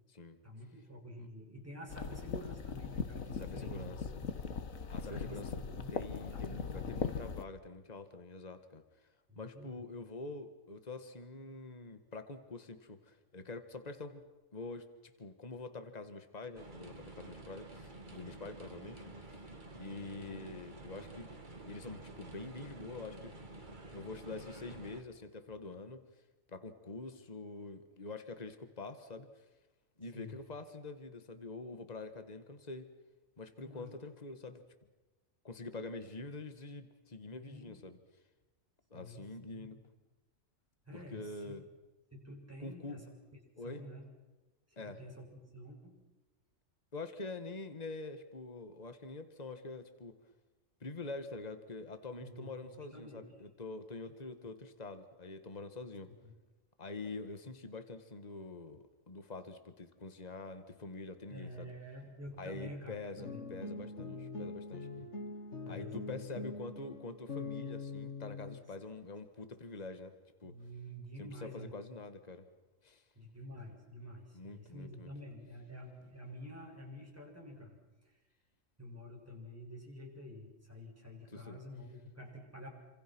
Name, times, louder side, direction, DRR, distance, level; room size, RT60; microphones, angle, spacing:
voice 1, 0.4-4.3 4.7-4.8 5.1-5.9 6.3-7.0 9.3-9.8 30.1-30.4 33.6-33.9 37.3-37.8 38.9-39.7 40.9-41.6 42.1-43.2 43.6-44.1 44.7-46.0 52.2-53.3 56.2-56.3 61.3-63.4 65.0-65.1 65.6-66.4 70.4-71.7 73.2-77.8 78.0-78.2 78.8-82.7, equal, 10° right, -1 dB, 7.0 m, -49 dB
sound 1, 1.9-7.4, left 6 dB, 85° left, 1.7 m, -40 dB
voice 2, 3.3-4.0 4.9-5.6 5.9-8.8 9.4-14.3 14.5-14.9 15.2-19.4 19.8-21.3 21.7-23.3 23.9-26.1 26.5-29.4 30.0-32.9 33.4-34.6 35.4-38.0 38.9-39.8 41.1-41.7 42.6-43.0 43.6-43.9 44.8-45.0 46.9-50.2 50.8-56.1 56.8-61.7 62.4-64.9 65.7-70.1 70.4-70.6 71.2-72.5 72.8-73.0 74.3-75.1 81.3-81.6, left 3 dB, 30° left, 9 dB, 1.8 m, -46 dB
sound 2, 16.5-25.0, right 2 dB, 35° right, 2.3 m, -50 dB
sound 3, 63.2-68.6, left 3 dB, 60° left, 2.1 m, -43 dB
28.0 x 26.5 x 6.2 m, 1.1 s
omnidirectional pair, 1.4 m